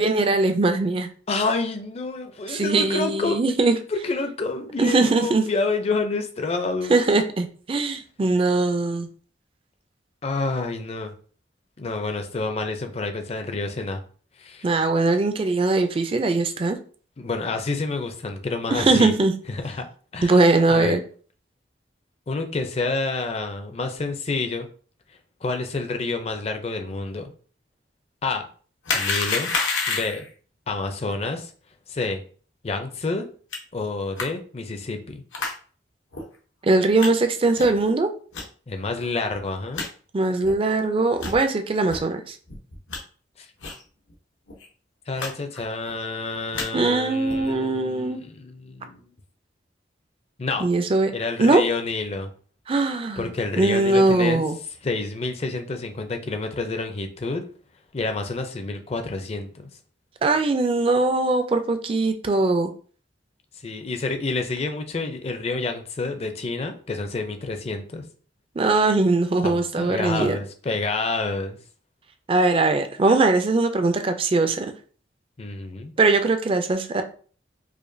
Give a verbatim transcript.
¿Quién era Alemania? Ay, no, no puede ser, no creo que... Sí. ¿Por qué no cambié? Yo confiaba en Johann Strauss. No. Ay, no. No, bueno, estuvo mal eso por ahí pensar en Río Sena. Ah, bueno, alguien quería uno difícil, ahí está. Bueno, así sí me gustan, quiero más así. Bueno, a A ver, ver. uno que sea más sencillo. ¿Cuál es el río más largo del mundo? A. Nilo. B. Amazonas. C. Yangtze. O D. Mississippi. ¿El río más extenso del mundo? El más largo, ajá. Más largo. Voy a decir que el Amazonas. Tarachachán. Mm, y No, eso es. era el ¿No? río Nilo. ¡Ah! Porque el río Nilo tiene No. seis mil seiscientos cincuenta kilómetros de longitud y el Amazonas seis mil cuatrocientos. Ay, no, por poquito. Sí, y, se- y le sigue mucho el, el río Yangtze de China, que son seis mil trescientos. Ay, no, Están está perdida. pegados, pegados. A ver, a ver. Vamos a ver, esa es una pregunta capciosa. Ujú. Pero yo creo que la vas a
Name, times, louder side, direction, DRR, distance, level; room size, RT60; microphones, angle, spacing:
voice 1, 0.0-1.1 2.5-3.8 4.8-5.5 6.9-9.1 14.6-16.8 18.7-19.3 20.2-21.0 36.6-38.1 40.1-42.3 46.7-48.2 50.6-51.1 51.4-51.6 52.7-53.3 53.6-54.6 60.2-62.7 68.6-70.4 72.3-74.7 76.0-77.0, right 3 dB, 30° right, 7 dB, 0.4 m, -21 dB
voice 2, 1.3-3.4 3.9-7.0 10.2-11.1 11.8-14.0 14.4-14.6 17.2-19.2 19.5-19.9 20.1-20.4 20.7-21.0 22.3-24.7 25.4-27.2 28.2-28.5 28.9-29.5 29.9-30.3 30.7-31.5 31.9-32.2 32.6-33.2 33.7-35.2 38.7-39.8 43.4-43.5 45.1-49.0 50.4-50.7 51.1-52.3 53.2-54.4 54.8-57.4 57.9-59.7 63.6-68.0 69.4-71.6 75.4-75.9, left 3 dB, 35° left, 6 dB, 0.5 m, -28 dB
sound 1, 28.8-30.3 33.5-33.6 34.2-34.3 35.3-35.5 36.1-36.2 37.0-37.1 37.6-37.8 38.3-38.4 39.0-39.1 39.3-39.4 39.7-39.9 40.4-40.5 41.1-41.4 41.9-42.0 42.5-43.0 43.6-43.8 44.1-44.2 44.5-44.7 45.2-45.3 45.5-45.9 46.3-46.7 47.2-47.5, left 4 dB, 85° left, 0.8 m, -28 dB
4.9 x 2.2 x 2.6 m, 0.43 s
head